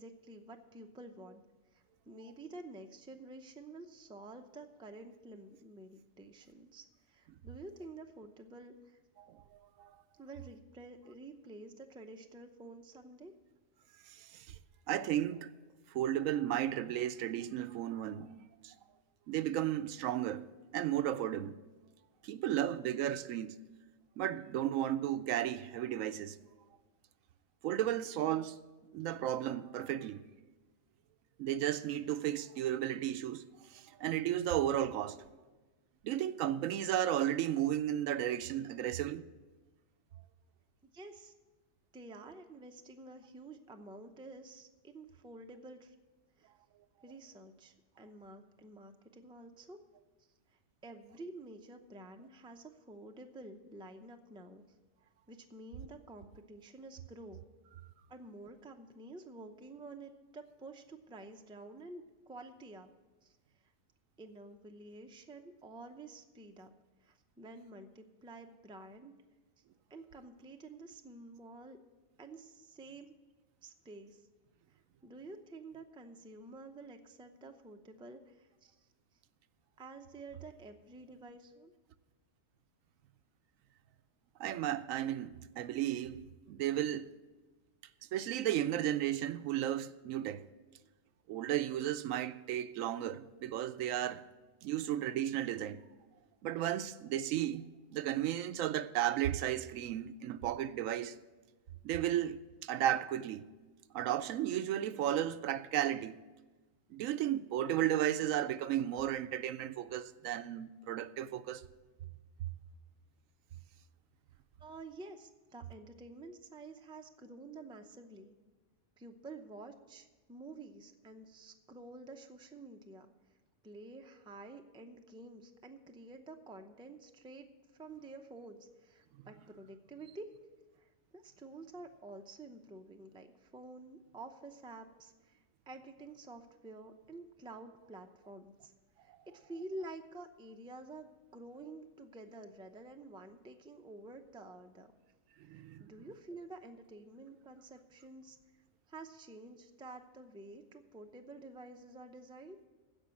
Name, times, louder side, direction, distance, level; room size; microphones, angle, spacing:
voice 1, 0.0-1.4 1.7-9.0 10.1-13.3 40.9-41.3 41.9-45.9 46.4-46.5 47.0-49.8 50.5-54.6 55.3-57.4 58.1-62.9 63.2-63.4 63.6-63.7 64.2-66.7 67.0-69.1 69.9-71.8 72.2-73.1 73.6-74.3 74.7-78.9 79.8-81.7 114.6-118.4 119.0-123.1 123.6-130.3 130.7-138.7 139.0-144.9 145.5-148.4 148.9-152.6, right 2 dB, 5° right, 0.4 m, -50 dB
voice 2, 14.1-14.6 14.9-15.5 15.9-18.3 18.6-18.7 19.3-21.6 22.2-23.6 24.2-26.4 27.6-28.6 28.9-30.2 31.4-35.2 36.0-39.2 84.4-87.1 88.1-90.4 91.3-94.2 94.6-95.8 96.4-101.2 101.8-103.5 103.9-106.2 106.9-111.6 145.4-145.9, right 11 dB, 85° right, 1.0 m, -34 dB
15.5 x 5.3 x 7.6 m
omnidirectional pair, 1.3 m